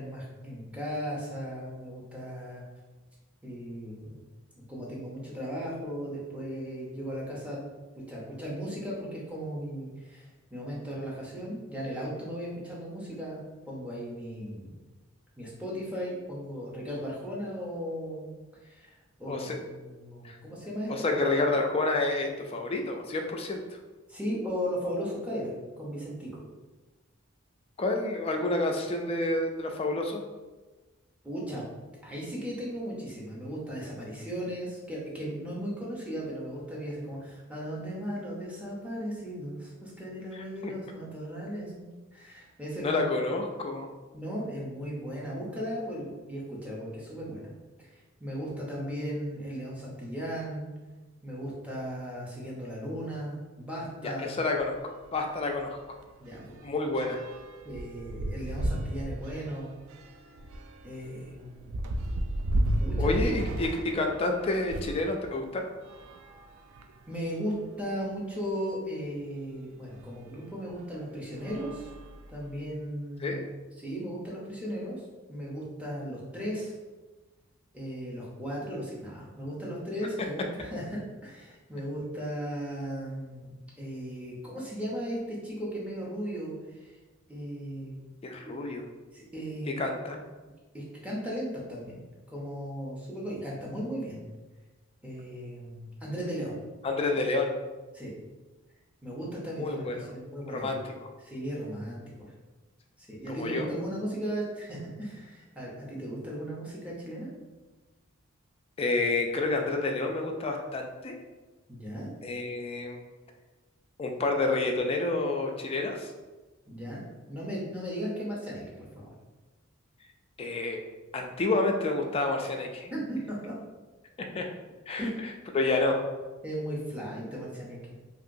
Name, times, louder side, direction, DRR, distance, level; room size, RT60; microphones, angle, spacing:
voice 1, 0.0-2.6 3.4-4.2 4.5-7.6 8.1-14.8 15.4-18.3 18.6-18.9 19.2-21.4 24.1-26.4 31.2-31.7 32.0-43.0 44.1-47.5 47.9-50.7 51.2-54.4 56.2-56.6 57.6-59.7 60.8-61.8 62.8-63.2 67.1-71.9 72.3-73.4 73.8-75.0 75.3-76.7 77.7-87.0 87.3-88.1 89.1-89.8 90.7-94.2 95.0-96.6 97.9-98.1 99.0-100.8 101.2-102.3 103.0-107.3 111.7-112.1 116.6-117.0 117.3-119.1 122.9-123.5 125.0-125.1 126.4-127.9, equal, 5° right, -5 dB, 0.7 m, -36 dB
voice 2, 20.9-23.6 27.8-30.2 40.3-40.7 42.8-43.9 54.0-56.0 56.6-57.2 63.0-65.6 73.2-73.4 88.2-88.8 89.7-90.2 96.8-97.5 99.6-100.1 100.5-101.1 103.3-103.7 108.8-111.2 112.2-113.0 114.0-116.1 120.4-120.8 121.1-122.9 124.3-124.4 124.9-125.1 125.5-126.0, left 2 dB, 30° left, 3 dB, 0.3 m, -29 dB
sound 1, 54.6-54.8 55.1-55.2 55.6-65.1 65.8-67.1 67.8-67.9 68.2-68.3 69.9-70.1 70.7-70.9 71.4-72.6, right 1 dB, 85° right, 0.3 m, -34 dB
2.9 x 2.8 x 2.6 m, 1.2 s
head